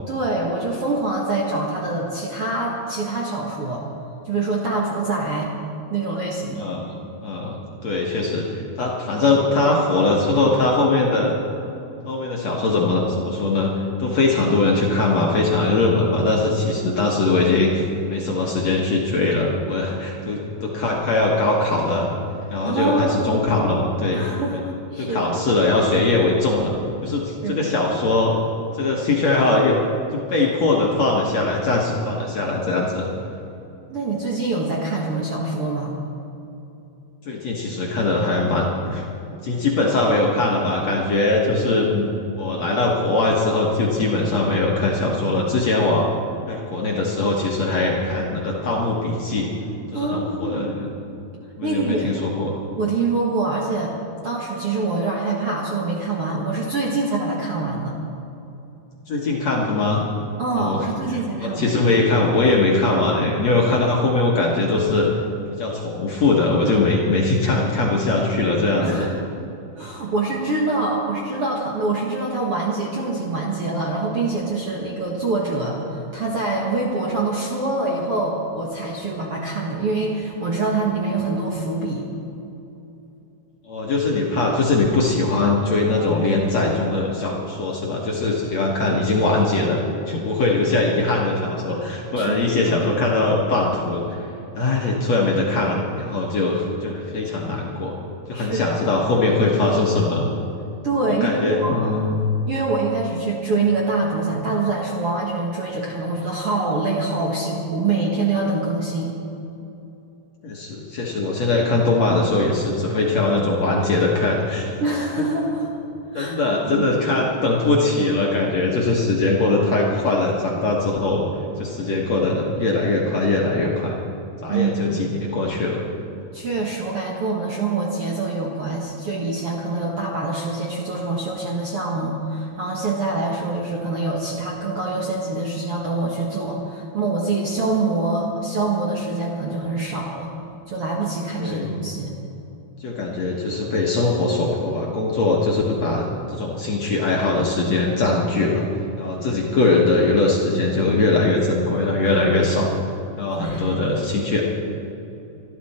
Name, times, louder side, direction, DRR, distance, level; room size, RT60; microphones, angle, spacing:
voice 1, 0.1-3.8 4.2-5.5 5.9-6.7 22.6-23.4 24.1-25.5 27.4-27.7 33.9-35.9 49.9-50.7 51.6-52.2 52.8-53.9 54.2-58.0 60.4-61.8 68.8-69.1 69.8-82.0 92.2-92.9 98.3-98.8 100.8-101.9 102.5-109.1 114.8-115.7 116.1-116.4 116.7-116.9 124.5-125.2 126.3-140.3 140.7-142.1 153.3-153.8, right 3 dB, 55° right, -3 dB, 1.7 m, -25 dB
voice 2, 6.5-11.4 12.1-13.7 14.0-22.1 22.5-24.2 24.5-24.6 25.0-26.8 27.0-28.3 28.7-29.8 30.1-33.1 37.3-39.0 39.4-46.1 46.5-49.5 49.9-50.9 51.6-52.6 59.1-60.0 60.5-65.1 65.6-69.1 83.7-89.8 90.1-94.3 94.5-98.0 98.3-100.3 101.2-102.3 110.4-114.7 116.1-121.2 121.6-124.0 124.4-125.9 141.4-141.9 142.8-148.7 149.0-152.7 153.2-154.4, left 3 dB, 60° left, -2 dB, 2.0 m, -21 dB
25.5 x 12.5 x 4.3 m, 2.9 s
omnidirectional pair, 4.7 m